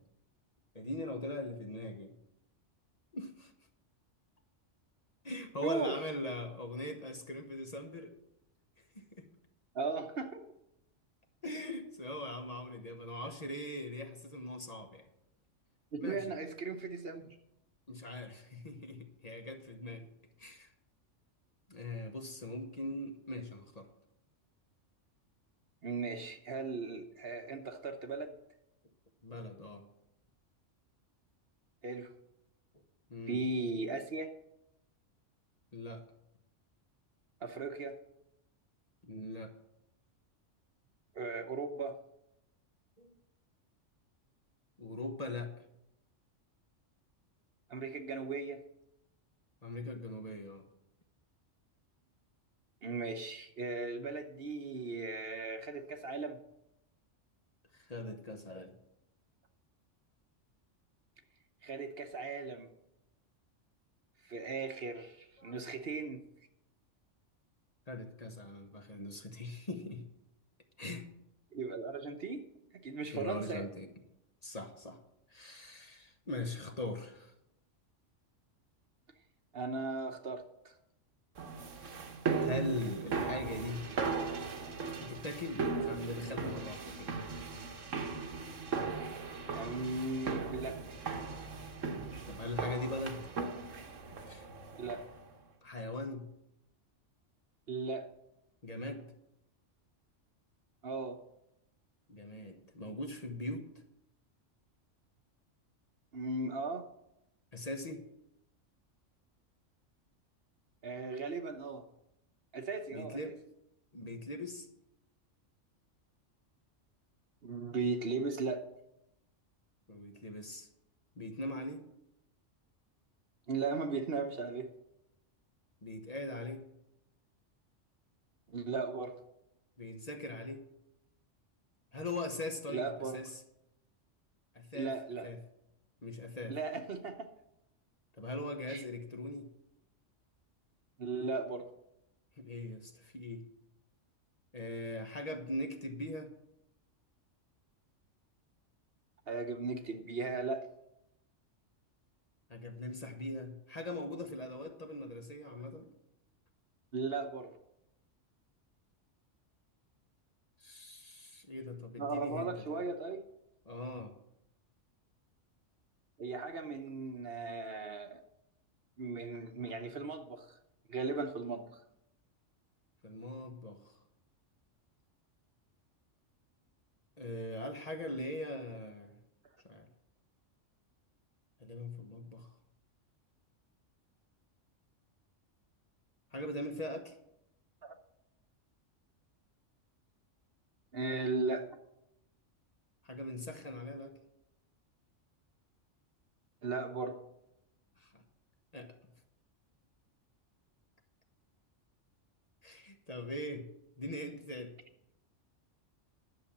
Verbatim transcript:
اديني لو طلع اللي في دماغي. هو اللي شوف. عامل اغنيه ايس كريم في ديسمبر. اه. بس هو يا عم عمرو دياب، انا ما اعرفش ليه ليه حسيت ان هو صعب يعني. اشمعنى ماشي. ايس كريم في ديسمبر؟ مش عارف. هي جت في دماغي. آه بص ممكن، ماشي انا اخترت. ماشي. هل آه انت اخترت بلد؟ بلد اه. حلو. في مم. اسيا؟ لا. افريقيا؟ لا. آه اوروبا؟ اوروبا لا. امريكا الجنوبيه؟ امريكا الجنوبيه اه. ماشي. آه البلد دي آه خدت كاس عالم؟ خدت كاس عالم. خدت كاس عالم في اخر نسختين؟ خدت كاس عالم في اخر نسختين. يبقى الارجنتين، اكيد مش فرنسا يعني. الارجنتين صح صح. ماشي اختار. انا اخترت. هل الحاجة دي بتتاكل؟ خلينا دخلنا مرة واحدة كده. أم... لا. طب هل الحاجة دي بلد؟ لا. حيوان؟ لا. جماد؟ اه. جماد موجود في البيوت؟ أم، اه. أساسي؟ آه، غالبا اه. اساسي، اه بيتلب اساسي. بيتلبس؟ بيتلبس؟ لا. بيتلبس. بيتنام عليه؟ لا، ما بيتنامش عليه. بيتقعد عليه؟ لا برضه. بيتذاكر عليه؟ هل هو أساس؟ لا طيب برضه. أساس. أثاث لا لا. أثاث. مش أثاث. لا لا. طب هل هو جهاز إلكتروني؟ لا برضه. إيه يا اسطى في إيه؟ آه حاجة بنكتب بيها؟ حاجة بنكتب بيها؟ لا. حاجة بنمسح بيها؟ حاجة موجودة في الأدوات طب المدرسية عامة؟ لا برضه. إيه ده؟ طب إديني هقربها لك هنت شوية طيب. طيب. آه. هي حاجة من آه من يعني في المطبخ، غالبا في المطبخ. في المطبخ. آه هل حاجة اللي هي، مش عارف. غالبا في المطبخ. حاجة بتعمل فيها أكل؟ آه لا. حاجة بنسخن عليها الأكل؟ لا برضه. آه. طب إيه؟ اديني هنت تاني.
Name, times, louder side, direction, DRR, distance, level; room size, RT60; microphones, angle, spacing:
voice 1, 0.7-2.1 3.1-3.5 5.2-8.1 8.9-9.3 11.4-15.1 16.0-16.3 17.9-20.1 20.4-20.7 21.7-23.9 29.2-29.8 33.1-33.4 35.7-36.0 39.0-39.5 43.0-43.2 44.8-45.5 49.6-50.7 57.7-58.7 65.4-65.6 67.9-70.0 70.8-71.1 73.1-73.9 74.4-75.0 75.3-77.3 81.7-82.0 82.3-83.9 85.0-87.1 92.3-93.3 94.3-94.5 95.6-96.3 98.6-99.1 102.1-103.7 107.5-108.0 112.9-113.4 113.9-114.7 119.9-120.7 121.1-121.8 125.8-126.7 129.8-130.6 131.9-133.4 134.5-134.9 135.2-135.4 136.0-136.6 138.2-139.5 142.4-143.4 144.5-146.3 152.5-155.9 160.6-162.8 163.7-164.2 173.0-173.9 177.2-179.2 179.6-179.9 181.6-182.5 186.3-187.2 193.0-194.2 198.0-198.2 198.7-198.9 202.6-203.7 204.0-204.7, left 1 dB, 35° left, 5 dB, 1.1 m, -41 dB
voice 2, 5.6-6.0 9.7-10.4 15.9-17.3 25.8-28.4 31.8-32.1 33.3-34.3 37.4-38.0 41.1-42.0 47.7-48.6 52.8-56.4 61.6-62.7 64.2-66.2 71.5-72.5 72.8-73.7 79.5-80.7 89.5-91.0 94.8-95.1 97.7-98.1 100.8-101.2 106.1-106.9 110.8-111.9 112.5-113.3 117.4-118.7 123.5-124.7 128.5-129.1 132.7-133.2 134.7-135.3 136.5-137.3 138.7-138.8 141.0-141.7 149.3-150.7 156.9-157.5 162.0-163.2 166.2-168.2 169.0-170.5 170.9-171.8 187.8-187.9 190.9-191.7 196.6-197.2, right 3 dB, 55° right, 7 dB, 1.1 m, -37 dB
sound 1, 81.4-95.2, right 4 dB, 85° right, 1.5 m, -38 dB
11.0 x 6.8 x 7.3 m, 0.82 s
omnidirectional pair, 1.3 m